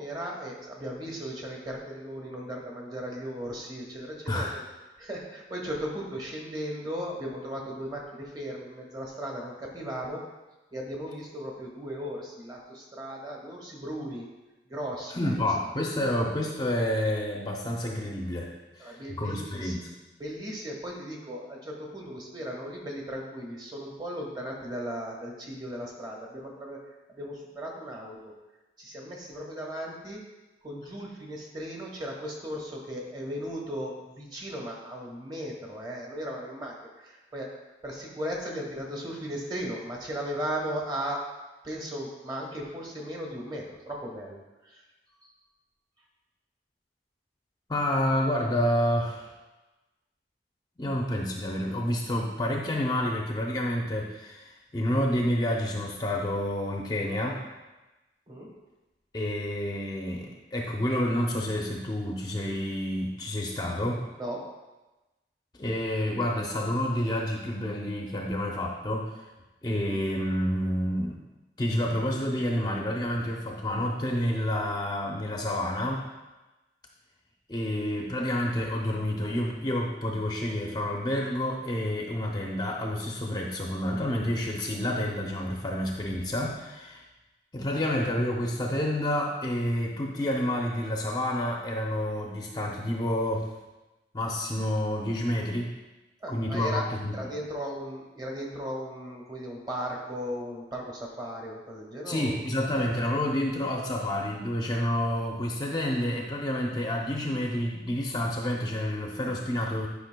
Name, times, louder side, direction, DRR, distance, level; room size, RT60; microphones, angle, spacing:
voice 1, 0.0-4.6 5.0-10.2 10.7-14.2 14.7-15.6 18.8-19.8 20.2-26.8 27.1-28.3 28.8-30.2 30.6-37.5 37.8-41.2 41.6-44.8 45.2-45.3 58.3-58.5 64.2-64.4 96.2-102.3, equal, 25° right, -1 dB, 1.2 m, -37 dB
voice 2, 15.1-19.9 47.7-49.3 50.8-57.4 59.1-64.1 65.6-69.2 69.6-71.2 71.6-76.0 77.5-87.0 87.5-93.5 94.1-95.7 96.3-97.1 102.1-109.9, left 1 dB, 20° left, 0 dB, 0.6 m, -29 dB
10.5 x 5.1 x 2.2 m, 1.1 s
head